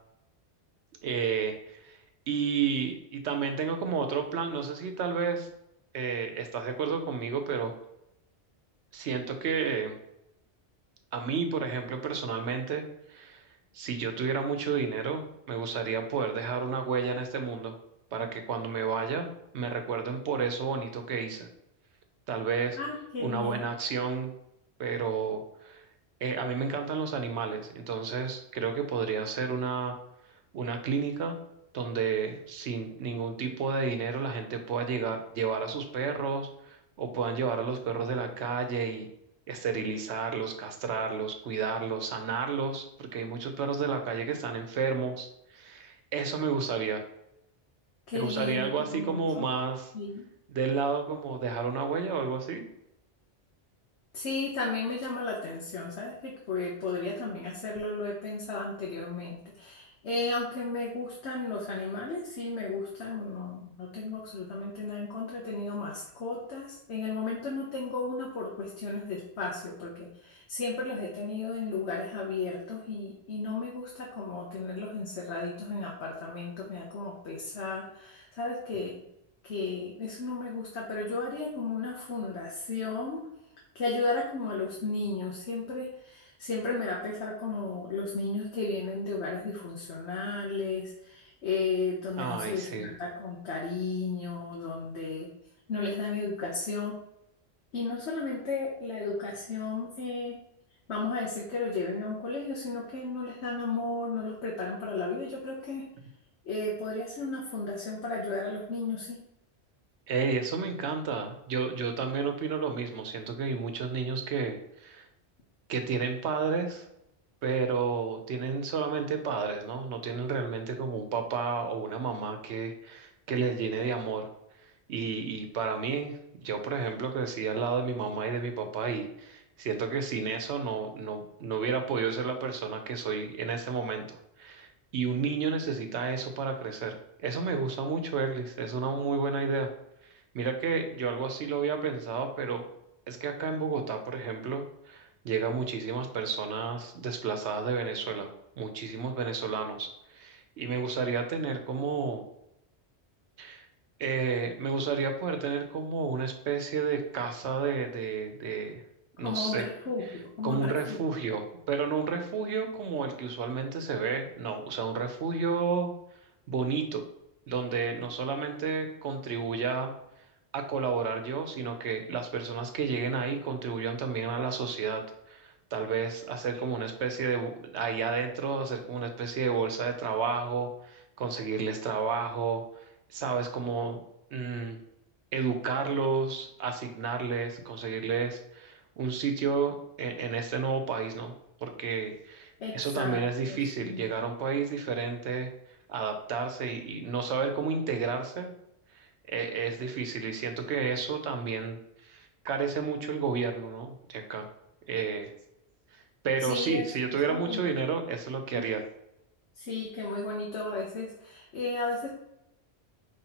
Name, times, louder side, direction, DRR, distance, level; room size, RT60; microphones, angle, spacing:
voice 1, 1.0-2.0 2.3-5.5 5.9-7.7 8.9-10.0 11.1-13.4 13.7-17.7 18.1-19.3 19.5-21.5 22.3-22.8 23.2-24.3 24.8-25.8 26.2-29.9 30.5-31.4 31.7-39.1 39.5-47.0 48.1-49.9 50.5-52.7 92.2-92.9 110.1-115.1 115.7-116.8 117.4-124.3 124.9-139.7 140.3-142.6 143.1-152.2 153.4-153.7 154.0-158.8 159.2-159.7 160.4-165.9 166.5-167.0 167.5-169.9 170.5-175.0 175.3-184.0 184.3-184.8 185.3-191.3 191.6-195.5 195.9-198.5 199.0-201.8 202.0-204.5 204.9-205.3 206.2-208.8, right 5 dB, 80° right, 6 dB, 1.0 m, -31 dB
voice 2, 22.8-23.6 48.1-49.5 49.9-50.2 54.1-79.0 79.4-83.2 83.7-95.3 95.7-97.0 97.7-100.4 100.9-105.8 106.5-109.2 159.2-161.0 192.6-194.0 206.5-207.8 208.5-208.7 209.5-212.1, left 3 dB, 75° left, -2 dB, 1.1 m, -34 dB
5.5 x 3.2 x 2.8 m, 0.81 s
omnidirectional pair, 1.1 m